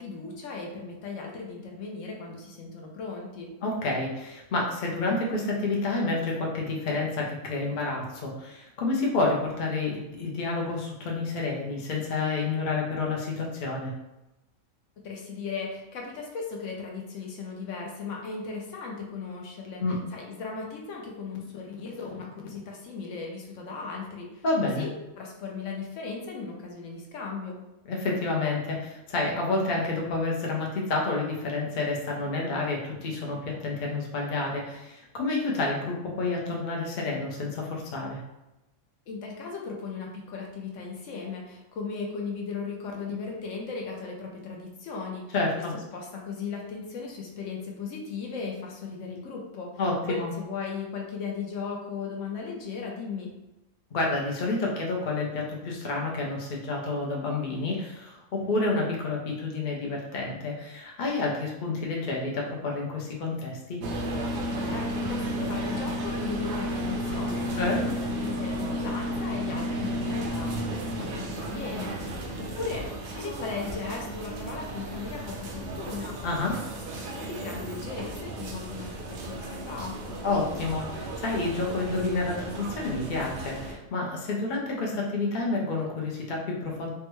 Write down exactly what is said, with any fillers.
fiducia e permette agli altri di intervenire quando si sentono pronti. Ok, ma se durante queste attività emerge qualche differenza che crea imbarazzo, come si può riportare il, il dialogo su toni sereni senza ignorare però la situazione? Potresti dire, capita spesso che le tradizioni siano diverse, ma è interessante conoscerle. Mm, Sai, sdrammatizza anche con un sorriso o una curiosità simile vissuta da altri, va bene. così trasformi la differenza in un'occasione di scambio. Effettivamente, sai, a volte anche dopo aver sdrammatizzato le differenze restano nell'aria e tutti sono più attenti a non sbagliare. Come aiutare il gruppo poi a tornare sereno senza forzare? In tal caso proponi una piccola attività insieme, come condividere un ricordo divertente legato alle proprie tradizioni. Certo, Questo sposta così l'attenzione su esperienze positive e fa sorridere il gruppo. Ma ottimo. se vuoi qualche idea di gioco o domanda leggera, dimmi. Guarda, di solito chiedo qual è il piatto più strano che hanno assaggiato da bambini, oppure una piccola abitudine divertente. Hai altri spunti leggeri da proporre in questi contesti? Guarda, potresti provare il gioco con una tradizione, Cioè? così inizi con vigilanza e gli altri interpretano come si reagiscono insieme. Oppure scegli qual è il gesto o la parola che in famiglia porta fortuna. Ah. Questi giochi creano leggerezza e coinvolgono anche chi è riservato. Ottimo. Sai, il gioco indovina la traduzione mi piace, ma se durante questa attività emergono curiosità più profonde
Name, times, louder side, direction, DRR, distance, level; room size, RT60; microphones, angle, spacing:
voice 1, 0.0-3.5 15.0-19.8 20.1-27.6 39.1-45.3 45.7-49.8 50.1-53.3 64.5-76.2 76.9-80.2, left 4 dB, 70° left, 0 dB, 0.9 m, -37 dB
voice 2, 3.6-13.9 19.8-20.0 24.4-24.9 27.9-38.2 45.3-45.7 49.8-50.3 53.9-63.8 67.6-67.8 76.2-76.5 80.2-86.9, left 3 dB, 50° left, -2 dB, 0.6 m, -29 dB
sound 1, 63.8-83.7, equal, 65° right, 0.8 m, -33 dB
3.4 x 2.1 x 3.0 m, 0.95 s
omnidirectional pair, 1.4 m